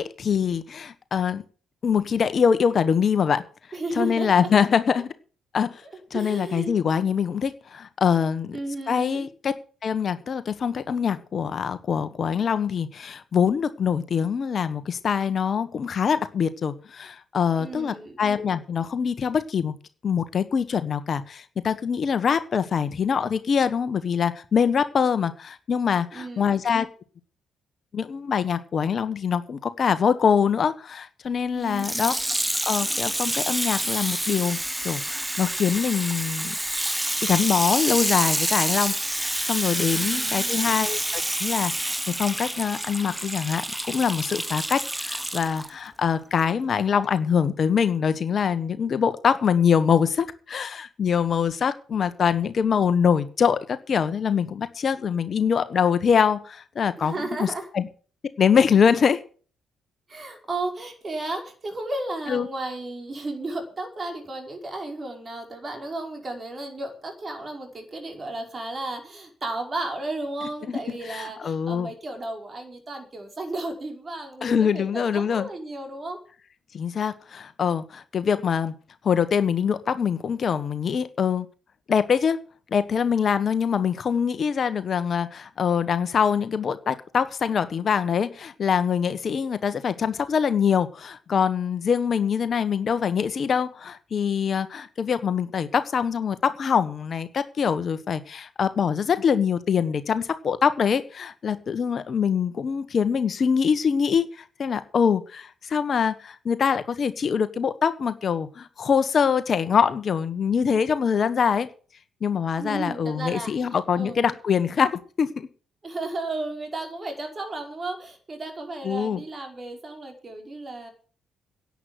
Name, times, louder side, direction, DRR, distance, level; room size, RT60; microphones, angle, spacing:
voice 1, 0.0-1.4 1.8-3.4 4.0-5.1 5.5-5.8 6.1-8.6 8.9-9.5 9.8-19.7 20.0-26.9 27.9-32.1 32.6-34.6 34.8-36.6 37.2-57.1 57.4-57.9 58.4-59.2 62.3-62.5 70.7-70.8 71.1-71.9 74.4-75.5 76.7-78.7 79.0-81.5 81.9-82.4 82.7-111.7 112.2-115.5 118.8-119.2, left 7 dB, 55° left, 12 dB, 1.4 m, -24 dB
voice 2, 3.7-4.5 5.8-6.7 8.5-9.3 17.6-18.2 26.1-26.6 31.5-31.9 40.0-40.8 57.0-57.7 59.0-59.1 60.1-76.2 112.6-113.5 113.9-114.4 115.8-120.9, right 2 dB, 35° right, 4 dB, 5.4 m, -34 dB
Water tap faucet / Sink (filling or washing), 31.7-45.7 46.4-46.5, right 1 dB, 10° right, 0.8 m, -28 dB
11.0 x 8.4 x 9.3 m, 0.41 s
hypercardioid pair, 55°, 0 cm